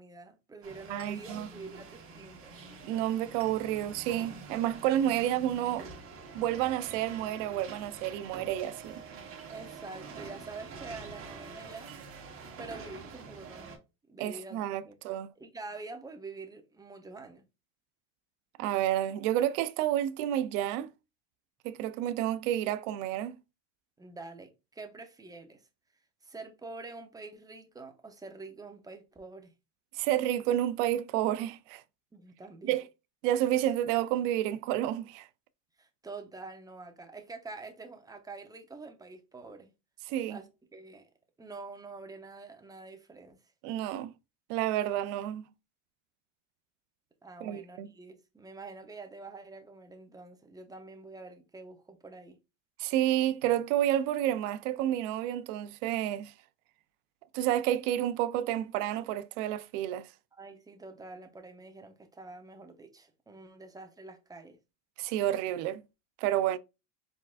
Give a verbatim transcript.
Ay, no. No, hombre, qué aburrido, sí. Además con las nueve vidas uno vuelve a nacer, muere, vuelve a nacer y muere y así. Exacto, ya sabes que a la novena pero vivir tu turno. Exacto. Y cada vida puedes vivir muchos años. A ver, yo creo que esta última y ya, que creo que me tengo que ir a comer. Dale, ¿qué prefieres? ¿Ser pobre en un país rico o ser rico en un país pobre? Ser rico en un país pobre. También. Ya, ya suficiente tengo con vivir en Colombia. Total, no, acá. Es que acá, este, acá hay ricos en país pobre. Sí. Así que no, no habría nada, nada de diferencia. No, la verdad no. Ah, bueno, Liz, me imagino que ya te vas a ir a comer entonces. Yo también voy a ver qué busco por ahí. Sí, creo que voy al Burger Master con mi novio, entonces tú sabes que hay que ir un poco temprano por esto de las filas. Ay, sí, total. Por ahí me dijeron que estaba, mejor dicho, un desastre en las calles. Sí, horrible, pero bueno.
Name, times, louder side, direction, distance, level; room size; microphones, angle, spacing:
voice 1, 0.0-2.5 9.5-12.0 12.6-13.8 14.1-14.9 15.4-17.5 24.0-25.6 26.2-29.5 32.1-32.8 35.8-39.7 40.3-41.1 41.4-43.4 47.2-52.3 60.4-64.6, right 3 dB, 10° right, 0.7 m, -46 dB
sound 1, 0.6-13.8, right 4 dB, 35° right, 1.4 m, -46 dB
voice 2, 0.9-1.5 2.8-5.9 6.3-9.0 14.2-15.3 18.6-20.9 21.6-23.3 30.0-31.8 32.6-32.8 33.2-35.3 40.1-40.4 43.6-44.1 44.5-45.5 47.4-47.9 52.8-56.3 57.3-60.1 65.0-65.8 66.2-66.6, right 12 dB, 70° right, 0.6 m, -30 dB
4.5 x 3.7 x 2.4 m
supercardioid pair, 135°, 38 cm